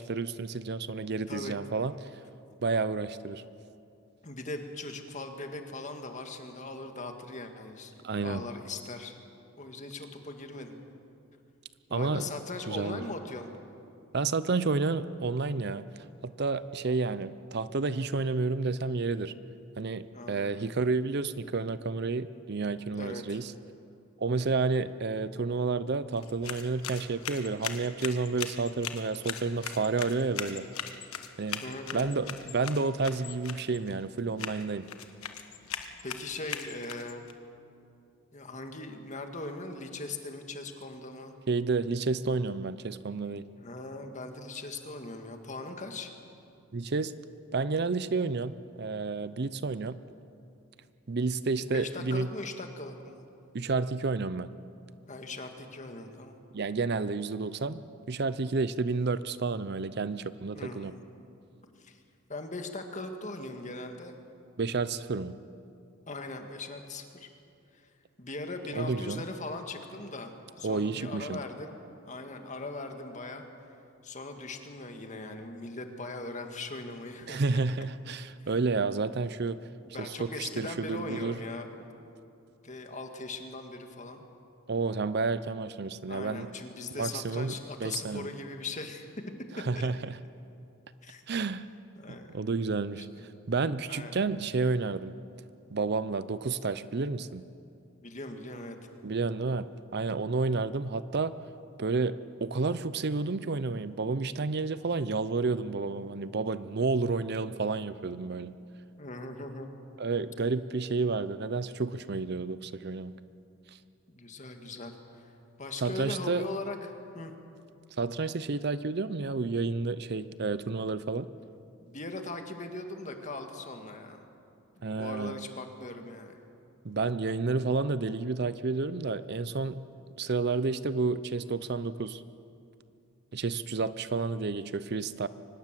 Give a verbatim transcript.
üstünü sileceğim, sonra geri Tabii. dizeceğim falan. Bayağı uğraştırır. Bir de çocuk falan, bebek falan da var, şimdi alır dağıtır yani. Aynen. Ağlar ister. O yüzden hiç o topa girmedim. Ama satranç online mi atıyorsun? Ben satranç oynayan online ya. Hatta şey yani tahtada hiç oynamıyorum desem yeridir. Hani e, Hikaru'yu biliyorsun, Hikaru Nakamura'yı, dünya iki numarası evet. reis. O mesela hani e, turnuvalarda tahtadan oynanırken şey yapıyor ya, böyle hamle yapacağı zaman böyle sağ tarafında veya sol tarafında fare arıyor ya böyle. Yani ben de ben de o tarz gibi bir şeyim yani, full online'dayım. Peki şey e, hangi nerede oynuyorsun? Lichess'te mi, chess nokta com'da mı? Şeyde Lichess'te oynuyorum ben, chess nokta com'da değil. Ha, ben de Lichess'te oynuyorum ya. Puanın kaç? Lichess ben genelde şey oynuyorum. E, Blitz oynuyorum. Blitz'te işte beş dakikalık mı üç dakikalık mı? üç artı iki oynuyorum ben. Ha, üç artı iki oynuyorum tamam. Yani genelde yüzde doksan. üç artı ikide işte bin dört yüz falanım, öyle kendi çapımda takılıyorum. Ben beş dakikalıkta oynuyorum genelde. beş artı sıfır mı? Aynen beş artı sıfır. Bir ara bin altı yüzlere falan çıktım da. O iyi çıkmışsın. Ara verdim. Aynen ara verdim baya. Sonra düştüm ya yine yani. Millet baya öğrenmiş oynamayı. Öyle ya zaten şu işte ben çok eskiden beri oynuyorum ya. altı yaşımdan beri falan. Oo sen bayağı erken başlamışsın ya. Ben çünkü bizde maksimum atasporu gibi bir şey. O da güzelmiş. Ben küçükken şey oynardım. Babamla dokuz taş bilir misin? Biliyorum biliyorum evet. Biliyorsun değil mi? Aynen onu oynardım. Hatta böyle o kadar çok seviyordum ki oynamayı. Babam işten gelince falan yalvarıyordum babama. Hani baba ne olur oynayalım falan yapıyordum böyle. Öyle garip bir şeyi vardı. Nedense çok hoşuma gidiyordu dokuz taş oynamak. Güzel güzel. Başka satrançta, öyle olarak... Hı. Satrançta şeyi takip ediyor musun ya? Bu yayında şey e, turnuvaları falan. Bir ara takip ediyordum da kaldı sonra ya. He. Bu aralar hiç bakmıyorum yani. Ben yayınları falan da deli gibi takip ediyorum da en son sıralarda işte bu Chess doksan dokuz, Chess üç yüz altmış falan da diye geçiyor. Freestyle.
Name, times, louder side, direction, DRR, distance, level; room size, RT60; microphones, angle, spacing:
voice 1, 0.0-2.1 2.6-3.4 8.0-8.4 11.9-12.2 12.7-13.0 14.1-19.3 19.8-23.5 24.2-30.7 31.4-31.6 31.9-34.8 41.5-43.4 46.7-47.1 47.5-50.0 51.1-52.3 53.5-54.5 56.5-57.8 58.1-60.9 64.6-65.4 68.8-69.2 70.6-71.4 77.3-79.6 80.0-81.4 84.7-86.5 86.9-87.5 87.8-88.3 89.6-90.2 91.3-91.7 92.3-93.1 93.5-95.1 95.7-97.4 99.0-101.3 101.8-102.2 102.4-108.6 110.0-113.2 115.8-116.4 118.0-121.3 124.8-125.4 126.8-129.8 130.2-132.2 133.3-135.3, right 4 dB, 50° right, 15 dB, 0.6 m, -30 dB
voice 2, 4.2-9.1 9.6-10.8 11.9-13.5 20.1-20.5 23.0-23.4 31.6-32.1 36.0-37.3 38.3-41.3 43.6-46.1 51.6-53.2 55.1-56.4 60.5-61.0 61.8-62.0 62.3-64.1 66.1-67.3 67.7-67.9 68.2-71.8 72.1-73.4 74.0-77.6 78.4-78.5 79.8-81.7 82.6-84.2 86.1-89.1 89.7-89.9 91.0-91.2 92.0-92.3 93.0-93.1 93.9-94.1 98.0-98.8 109.0-109.7 114.1-115.3 115.6-117.3 121.8-124.2 124.8-126.4, left 2 dB, 35° left, 5 dB, 1.9 m, -40 dB
sound 1, 26.1-37.3, left 8 dB, 90° left, 1.4 m, -40 dB
24.5 x 19.5 x 7.5 m, 2.6 s
head